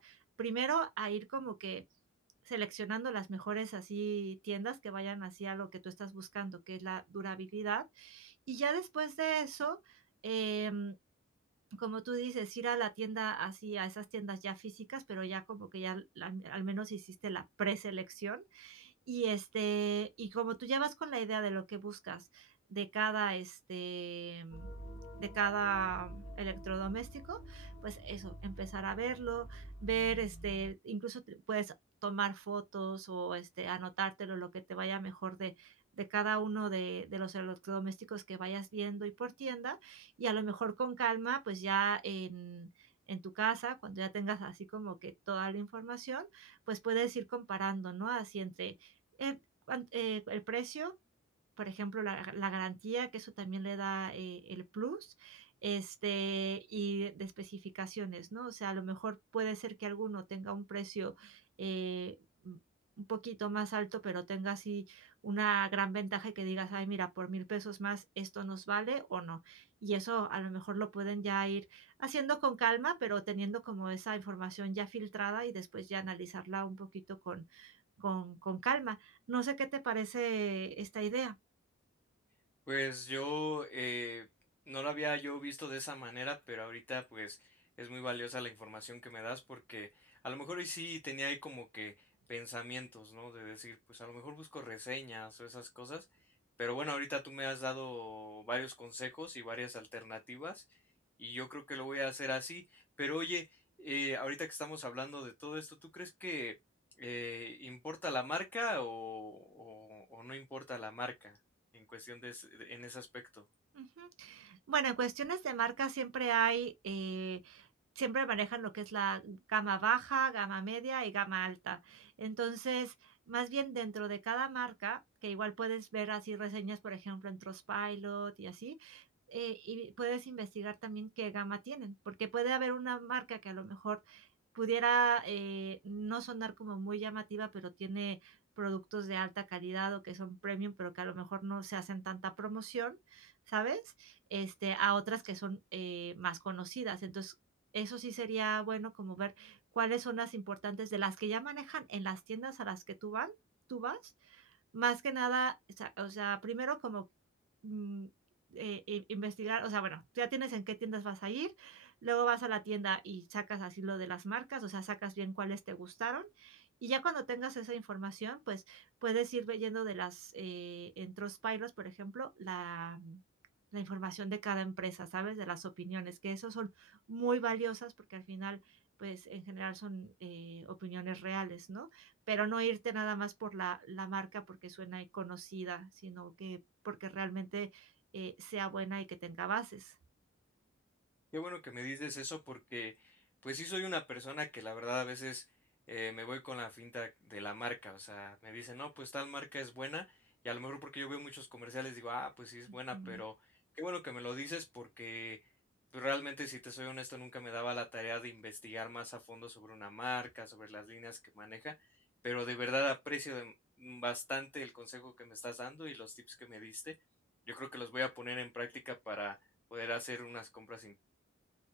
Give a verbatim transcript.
Primero, a ir como que seleccionando las mejores así tiendas que vayan así a lo que tú estás buscando, que es la durabilidad. Y ya después de eso, em, como tú dices, ir a la tienda así, a esas tiendas ya físicas, pero ya como que ya la al menos hiciste la preselección. Y, este, y como tú ya vas con la idea de lo que buscas de cada, este, de cada electrodoméstico, pues eso, empezar a verlo, ver, este, incluso te puedes tomar fotos o, este, anotártelo, lo que te vaya mejor de de cada uno de de los electrodomésticos que vayas viendo y por tienda, y a lo mejor con calma, pues ya en en tu casa, cuando ya tengas así como que toda la información, pues puedes ir comparando, ¿no? Así entre, eh, cuan eh, el precio, por ejemplo, la la garantía, que eso también le da, eh, el plus, este, y de especificaciones, ¿no? O sea, a lo mejor puede ser que alguno tenga un precio, eh, mm, un poquito más alto, pero tenga así una gran ventaja y que digas: "Ay, mira, por mil pesos más esto nos vale o no". Y eso a lo mejor lo pueden ya ir haciendo con calma, pero teniendo como esa información ya filtrada y después ya analizarla un poquito con con con calma. No sé qué te parece esta idea. Pues yo, eh, no lo había yo visto de esa manera, pero ahorita, pues, es muy valiosa la información que me das, porque a lo mejor y sí tenía ahí como que pensamientos, ¿no? De decir, pues, a lo mejor busco reseñas o esas cosas, pero bueno, ahorita tú me has dado varios consejos y varias alternativas, y yo creo que lo voy a hacer así. Pero oye, eh, ahorita que estamos hablando de todo esto, ¿tú crees que, eh, importa la marca o o o no importa la marca en cuestión de ese en ese aspecto? Ujú. Bueno, en cuestiones de marca siempre hay, eh, siempre manejan lo que es la gama baja, gama media y gama alta. Entonces, más bien dentro de cada marca, que igual puedes ver así reseñas, por ejemplo, en Trustpilot y así, eh, y puedes investigar también qué gama tienen, porque puede haber una marca que a lo mejor pudiera, eh, no sonar como muy llamativa, pero tiene productos de alta calidad o que son premium, pero que a lo mejor no se hacen tanta promoción, ¿sabes? Este, a otras que son, eh, más conocidas. Entonces, eso sí sería bueno como ver cuáles son las importantes de las que ya manejan en las tiendas a las que tú van tú vas. Más que nada, o sea o sea, primero como, mm, eh, i investigar, o sea, bueno, tú ya tienes en qué tiendas vas a ir, luego vas a la tienda y sacas así lo de las marcas, o sea, sacas bien cuáles te gustaron, y ya cuando tengas esa información, pues, puedes ir leyendo de las, eh, en Trustpilot, por ejemplo, la la información de cada empresa, ¿sabes? De las opiniones, que esos son muy valiosas, porque al final, pues, en general son, eh, opiniones reales, ¿no? Pero no irte nada más por la la marca porque suena ahí conocida, sino que porque realmente, eh, sea buena y que tenga bases. Qué bueno que me dices eso porque, pues sí soy una persona que la verdad a veces, eh, me voy con la finta de la marca, o sea, me dicen: "No, pues tal marca es buena", y a lo mejor porque yo veo muchos comerciales digo: "Ah, pues sí es buena", Ujú. pero qué bueno que me lo dices porque, pues realmente, si te soy honesto, nunca me daba la tarea de investigar más a fondo sobre una marca, sobre las líneas que maneja, pero de verdad aprecio dem bastante el consejo que me estás dando y los tips que me diste. Yo creo que los voy a poner en práctica para poder hacer unas compras in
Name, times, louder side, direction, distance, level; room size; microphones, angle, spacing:
voice 1, 0.0-1.8 2.5-9.8 10.2-11.0 11.7-24.7 25.2-31.7 32.0-42.7 43.1-48.9 49.2-49.4 49.7-50.9 51.6-62.2 62.4-62.6 63.0-76.9 77.3-81.3 113.7-117.7 118.0-134.3 134.5-147.3 147.7-153.3 153.7-154.0 154.3-154.4 154.7-157.1 157.6-158.1 158.5-173.2 173.7-178.6 179.0-186.6 186.8-187.9 188.1-189.9 202.7-203.2, right 6 dB, 80° right, 0.4 m, -37 dB
sound 1, 24.5-30.7, equal, 70° left, 0.7 m, -48 dB
voice 2, 82.7-84.3 84.7-87.4 87.8-91.9 92.3-96.0 96.6-100.6 101.2-103.5 103.8-106.5 107.0-111.4 111.7-113.1 113.3-113.4 191.3-193.1 193.4-195.4 195.9-200.0 200.4-203.3 203.8-205.4 205.9-211.7 212.2-213.5 213.8-216.9 217.5-219.4 219.7-221.0, left 1 dB, 10° left, 0.4 m, -41 dB
2.2 x 2.1 x 2.7 m
head